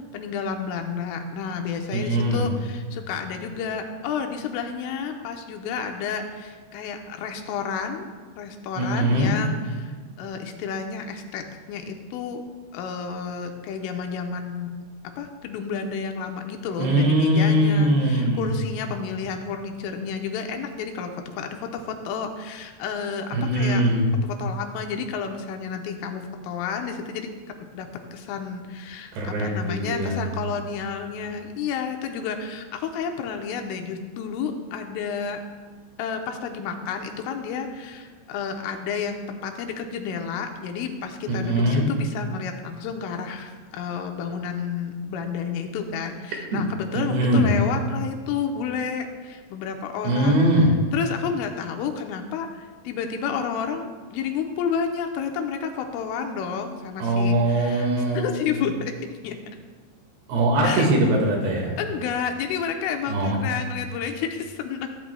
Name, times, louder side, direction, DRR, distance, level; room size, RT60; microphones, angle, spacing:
voice 1, 0.0-8.1 8.4-12.4 12.7-14.7 15.2-23.8 24.4-27.3 27.7-35.4 36.0-50.5 50.9-57.9 58.1-58.9 59.2-59.4 60.6-60.9 61.8-64.9, left 6 dB, 85° left, 4 dB, 3.2 m, -31 dB
voice 2, 1.9-2.5 8.8-9.3 16.8-18.5 23.3-24.1 29.1-30.2 41.3-41.9 46.5-46.7 46.9-47.6 50.0-50.7 57.0-58.3 60.3-61.7 63.1-63.4, right 1 dB, 65° right, 0 dB, 3.6 m, -21 dB
16.5 x 14.5 x 2.3 m, 1.5 s
omnidirectional pair, 5.9 m